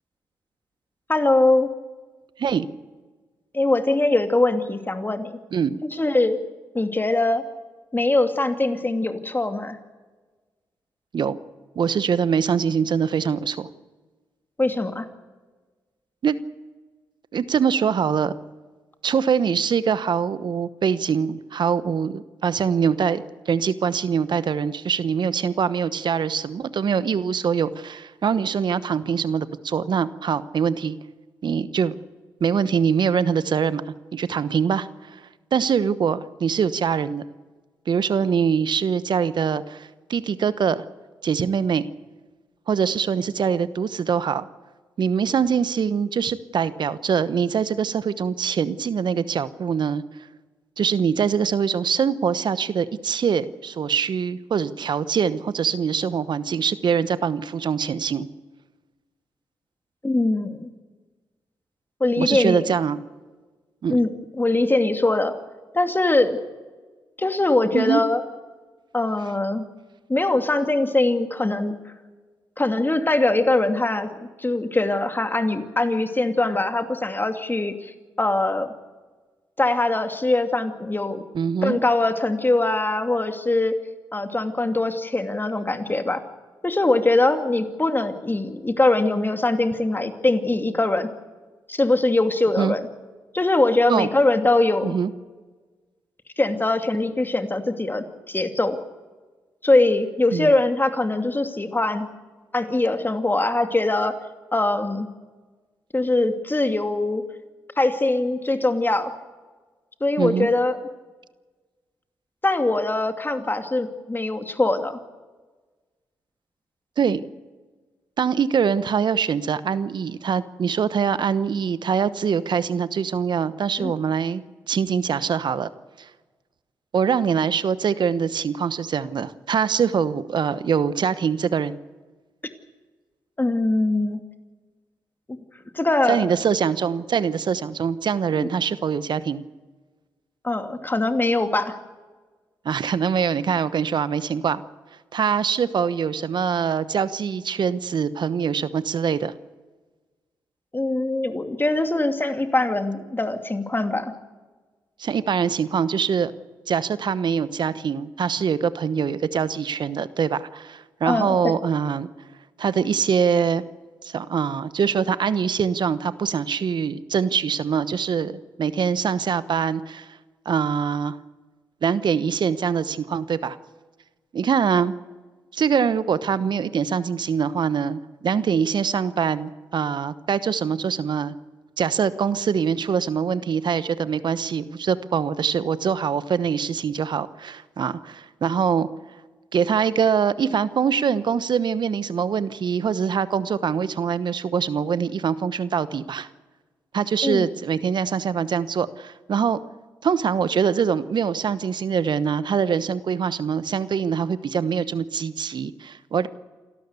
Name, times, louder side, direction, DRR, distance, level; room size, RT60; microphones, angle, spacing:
voice 1, 1.1-1.7 3.5-5.4 6.0-6.4 6.7-7.4 7.9-9.8 14.6-15.1 60.0-60.7 62.0-62.7 63.9-65.4 65.7-66.4 67.2-68.2 68.9-69.6 70.1-71.8 72.6-77.9 78.2-78.7 79.6-81.2 81.6-83.7 84.1-86.2 86.6-91.1 91.7-92.9 93.3-95.0 96.4-98.8 99.6-102.1 102.5-104.2 104.5-105.1 105.9-107.2 107.8-109.1 110.0-110.8 112.4-115.0 123.8-123.9 133.4-134.2 135.7-136.3 138.4-138.5 140.4-141.7 150.7-154.1 161.0-161.5 197.2-197.4, left 2 dB, 25° left, 7 dB, 2.6 m, -22 dB
voice 2, 11.8-13.7 16.2-16.4 17.3-18.3 19.0-31.0 31.4-32.0 32.4-37.2 37.9-40.9 41.2-41.8 42.7-44.5 45.0-50.0 50.8-58.3 62.2-63.0 63.8-64.0 67.7-68.0 81.3-81.8 92.6-92.7 93.9-94.1 94.8-95.1 100.3-100.5 110.2-110.5 117.0-117.2 118.2-124.4 124.7-125.7 126.0-126.1 126.9-131.8 136.1-139.4 142.6-144.6 145.1-149.3 155.0-156.3 156.7-162.1 162.6-163.6 164.0-170.2 170.4-171.2 171.8-173.6 174.3-174.9 175.5-181.3 181.8-188.9 189.5-196.3 196.9-199.6 200.0-206.3, right 7 dB, 60° right, 15 dB, 1.0 m, -23 dB
28.5 x 13.0 x 8.2 m, 1.3 s
hypercardioid pair, 40°, 9 cm